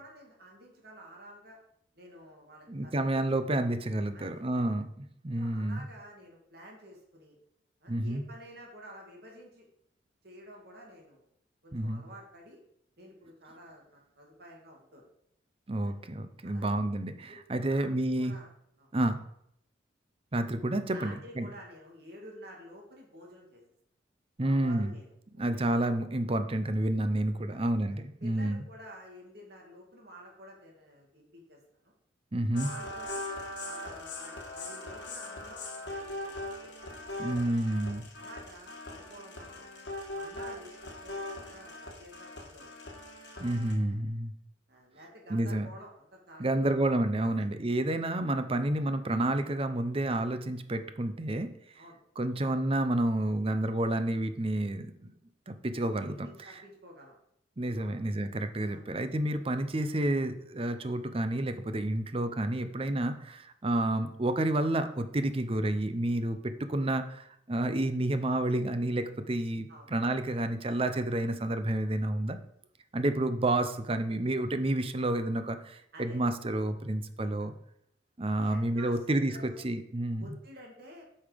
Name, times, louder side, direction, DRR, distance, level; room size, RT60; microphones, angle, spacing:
voice 1, 0.0-1.6 1.9-3.3 4.1-4.6 5.4-7.3 7.8-9.6 10.2-11.3 11.6-12.6 13.0-15.0 15.8-15.9 16.4-16.6 17.3-17.4 17.6-18.5 18.8-18.9 20.9-23.6 24.4-25.6 26.6-26.7 27.5-27.6 28.2-31.9 32.6-33.2 33.6-36.7 37.2-37.3 38.2-39.7 40.1-41.2 41.4-42.9 44.7-46.8 51.7-52.0 56.0-57.2 57.7-58.0 58.7-58.8 69.7-70.0 75.9-76.2 77.3-77.5 78.4-79.0 79.3-79.6 80.2-81.0, equal, 55° right, -1 dB, 2.4 m, -50 dB
voice 2, 2.7-5.9 7.9-8.2 11.7-12.0 15.7-18.3 18.9-19.2 20.3-21.5 24.4-25.0 25.4-28.6 32.3-32.7 37.2-38.1 43.4-44.3 45.3-45.7 46.4-51.5 52.2-55.1 55.5-56.6 57.6-72.4 72.9-77.5 78.2-80.4, right 1 dB, 30° right, 10 dB, 0.6 m, -30 dB
sound 1, 32.5-43.7, left 2 dB, 65° left, 1.7 m, -41 dB
8.3 x 5.5 x 5.2 m, 0.74 s
head